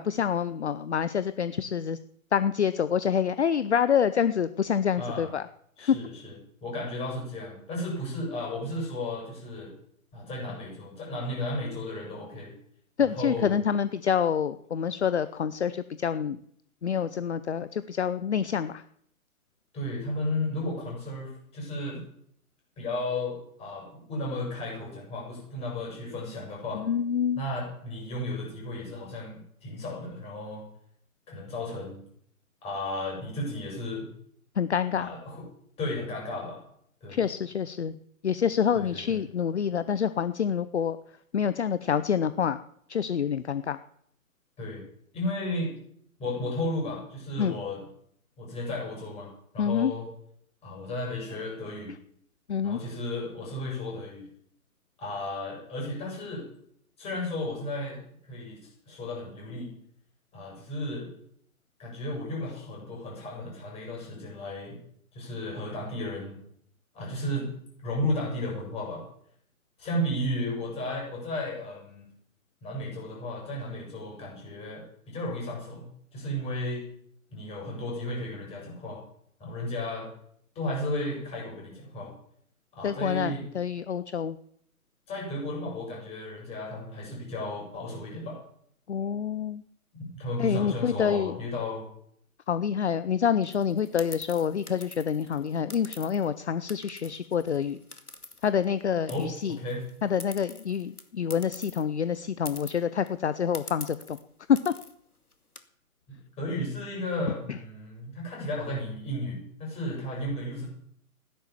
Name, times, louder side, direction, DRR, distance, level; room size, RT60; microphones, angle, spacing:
voice 1, 0.0-2.0 2.3-5.5 5.8-6.0 13.0-16.4 16.8-18.8 26.7-27.4 34.6-35.1 37.1-37.9 38.2-41.0 41.3-42.6 42.9-43.8 47.4-47.6 49.6-49.9 52.5-52.8 82.8-84.4 88.9-89.6 90.4-91.4 92.5-97.8 98.4-99.6 100.0-104.2 104.5-104.7 107.5-107.6, left 8 dB, 50° left, 14 dB, 0.7 m, -27 dB
voice 2, 5.0-5.3 5.8-9.7 10.1-12.5 13.0-13.6 19.7-22.0 22.8-26.8 27.3-30.6 31.3-32.0 32.6-34.1 35.0-35.4 35.8-36.6 37.0-37.2 38.7-39.2 44.6-44.8 45.1-45.7 46.2-47.8 48.4-50.1 50.6-51.9 52.6-54.2 55.0-56.5 57.0-58.6 58.9-59.7 60.3-61.1 61.8-64.8 65.1-66.4 66.9-67.5 67.8-69.0 69.8-72.1 72.6-75.9 76.1-76.9 77.3-79.0 79.4-80.1 80.6-82.1 82.7-83.4 85.1-88.4 90.0-91.8 99.1-99.8 106.1-110.7, left 1 dB, 15° left, -2 dB, 7.3 m, -34 dB
sound 1, 93.4-96.3 96.7-98.8 99.1-101.8 102.1-102.2 102.5-103.1 103.5-104.2 104.6-104.9 105.3-105.6, left 2 dB, 80° left, 2.5 m, -45 dB
16.0 x 10.5 x 7.2 m, 0.69 s
figure-of-eight pair, 130°, 44 cm